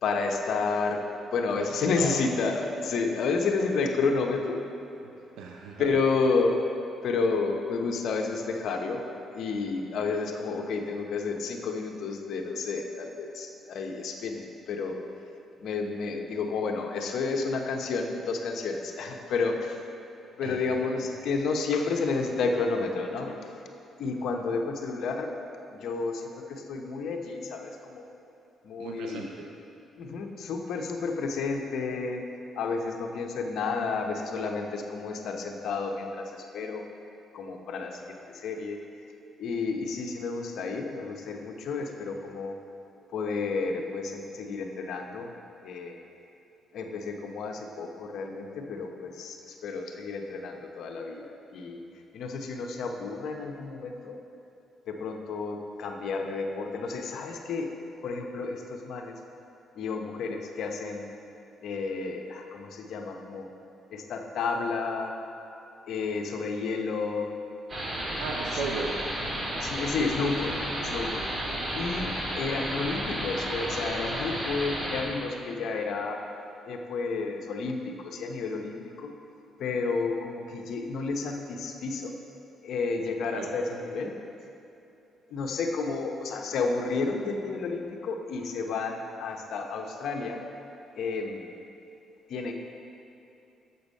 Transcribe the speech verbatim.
para estar, bueno, a veces se necesita, sí, a veces se necesita el cronómetro, pero, pero me gusta a veces dejarlo y a veces como, ok, tengo que hacer cinco minutos de, no sé, tal vez, ahí spinning, pero me, me digo como, bueno, eso es una canción, dos canciones, pero, pero digamos que no siempre se necesita el cronómetro, ¿no? Y cuando dejo el celular, yo siento que estoy muy allí, ¿sabes? Como Muy muy presente. ujú, súper, súper presente. A veces no pienso en nada, a veces solamente es como estar sentado mientras espero, como para la siguiente serie. Y, y sí, sí me gusta ir, me gusta ir mucho, espero como poder pues en- seguir entrenando. Eh, empecé como hace poco realmente, pero pues espero seguir entrenando toda la vida. Y, y no sé si uno se aburra en algún momento, de pronto cambiar de deporte. No sé, ¿sabes que, por ejemplo, estos manes y o mujeres que hacen, eh, ah, ¿cómo se llama? Como esta tabla eh, sobre hielo. Ah, skateboard. Sí, sí, snowboard, snowboard. Y eran olímpicos, o sea, era un grupo de amigos que ya era, eh, pues, olímpico, sí, a nivel olímpico, pero como que lle- no les satisfizo eh, llegar hasta ese nivel. No sé cómo, o sea, se aburrieron del nivel olímpico y se van hasta Australia. em, tienen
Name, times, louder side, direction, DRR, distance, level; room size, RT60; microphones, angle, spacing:
voice 1, 0.0-1.0 1.3-4.6 5.8-6.7 7.0-9.1 9.3-15.0 15.6-19.8 20.4-23.5 24.0-25.3 25.7-28.0 28.6-29.3 30.0-32.3 32.6-36.8 37.3-38.8 39.4-42.6 43.1-45.3 45.6-46.0 46.7-51.8 52.1-54.2 54.9-57.7 58.0-59.2 59.8-61.1 61.6-63.5 63.9-65.2 65.9-67.3 68.5-68.6 69.6-71.3 71.7-76.2 76.6-79.1 79.6-82.1 82.6-84.2 85.3-90.4 91.0-91.5 92.3-92.5, left 4 dB, 70° left, 2 dB, 0.8 m, -31 dB
voice 2, 1.6-2.2 5.4-5.9 20.4-20.6 28.8-29.5 68.2-69.0 83.3-83.5, right 4 dB, 85° right, 1 dB, 0.6 m, -36 dB
sound 1, 67.7-75.0, right 1 dB, 40° right, 1.9 m, -32 dB
7.0 x 6.7 x 5.4 m, 2.8 s
cardioid pair, 90°, 0 cm